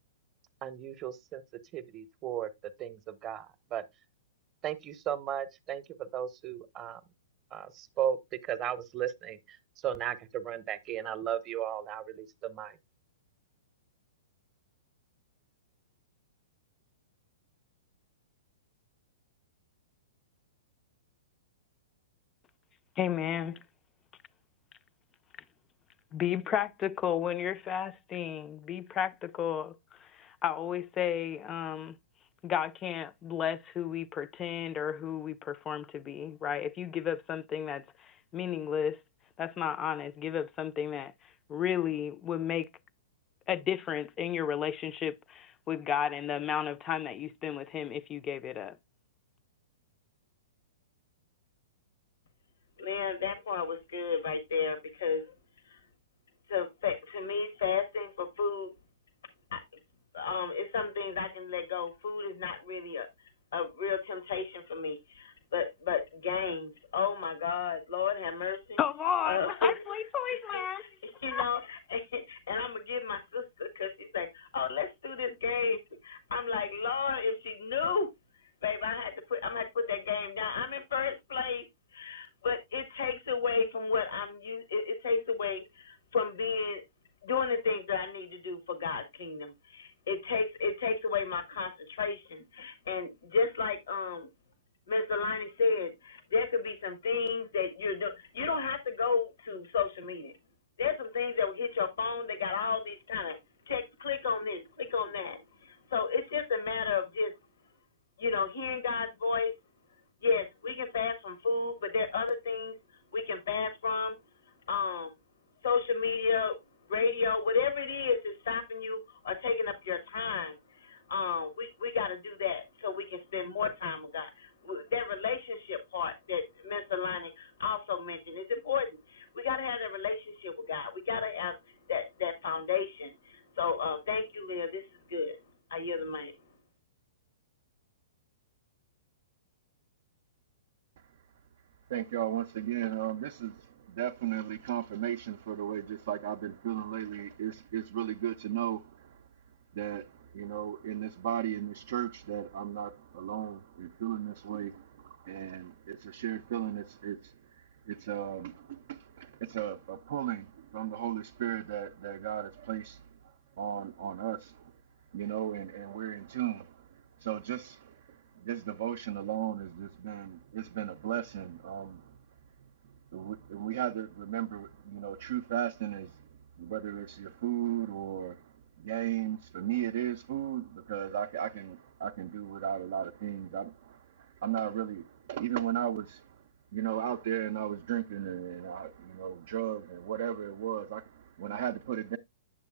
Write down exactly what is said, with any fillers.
unusual sensitivity toward the things of God. But thank you so much. Thank you for those who um, uh, spoke, because I was listening. So now I got to run back in. I love you all. Now I release the mic. Amen. Be practical when you're fasting. Be practical. I always say um, God can't bless who we pretend or who we perform to be, right? If you give up something that's meaningless, that's not honest. Give up something that really would make a difference in your relationship with God and the amount of time that you spend with Him if you gave it up. Man, that part was good right there, because to to me, fasting for food, um, it's some things I can let go. Food is not really a, a real temptation for me, but but games, oh my God, Lord have mercy. Come on, uh, I play toys, man. You know, and, and I'm gonna give my sister, because she's like, oh, let's do this game. I'm like, Lord, if she knew, babe, I had to put, I'm gonna have to put that game down. I'm in first place. But it takes away from what I'm used. It, it takes away from being doing the things that I need to do for God's kingdom. It takes it takes away my concentration. And just like um, Mister Lonnie said, there could be some things that you're doing. You don't have to go to social media. There's some things that will hit your phone. They got all these times. Check, click on this, click on that. So it's just a matter of just, you know, hearing God's voice. Yes, we can fast from food, but there are other things we can fast from. Um, social media, radio, whatever it is that's stopping you or taking up your time, um, we, we got to do that so we can spend more time with God. That relationship part that Mister Lonnie also mentioned is important. We got to have that relationship with God. We got to have that, that foundation. So uh, thank you, Leah. This is good. I yield the mic. Thank y'all once again. Um, this is definitely confirmation for the way, just like I've been feeling lately. It's it's really good to know that, you know, in this body, in this church, that I'm not alone in feeling this way, and it's a shared feeling. It's it's it's um it's a, a pulling from the Holy Spirit that, that God has placed on on us, you know, and, and we're in tune. So just this devotion alone has just been, it's been a blessing. Um, we, we have to remember, you know, true fasting is, whether it's your food or games. For me, it is food, because I, I can I can do without a lot of things. I'm I'm not really, even when I was, you know, out there and I was drinking and, and I, you know, drugs and whatever it was, I when I had to put it down.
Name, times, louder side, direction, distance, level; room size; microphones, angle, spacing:
voice 1, 0.6-1.4 1.7-2.5 2.8-3.8 4.6-7.0 7.5-9.6 9.8-12.8, right 10 dB, 30° right, 0.7 m, -35 dB
voice 2, 23.0-23.6 26.1-32.0 32.4-39.0 39.4-41.1 41.5-42.7 43.5-48.8 68.8-70.8 71.3-71.5, left 9 dB, 25° left, 0.4 m, -33 dB
voice 3, 52.8-55.2 55.7-55.8 56.5-58.7 59.5-59.6 60.1-63.1 63.5-68.8 69.2-69.7 70.3-75.8 76.0-78.1 78.6-81.6 81.9-86.8 87.2-94.3 94.9-100.3 100.8-103.4 103.7-107.3 108.2-109.5 110.2-112.7 113.1-114.2 114.7-115.1 115.6-116.6 116.9-131.5 131.9-134.8 135.1-135.4 135.7-136.3, left 5 dB, 70° left, 0.9 m, -32 dB
voice 4, 141.9-149.3 149.7-164.7 165.1-172.2 172.6-176.3 176.6-186.4 186.7-192.2, right 11 dB, 60° right, 0.4 m, -35 dB
8.7 x 6.9 x 2.2 m
hypercardioid pair, 115°, 0 cm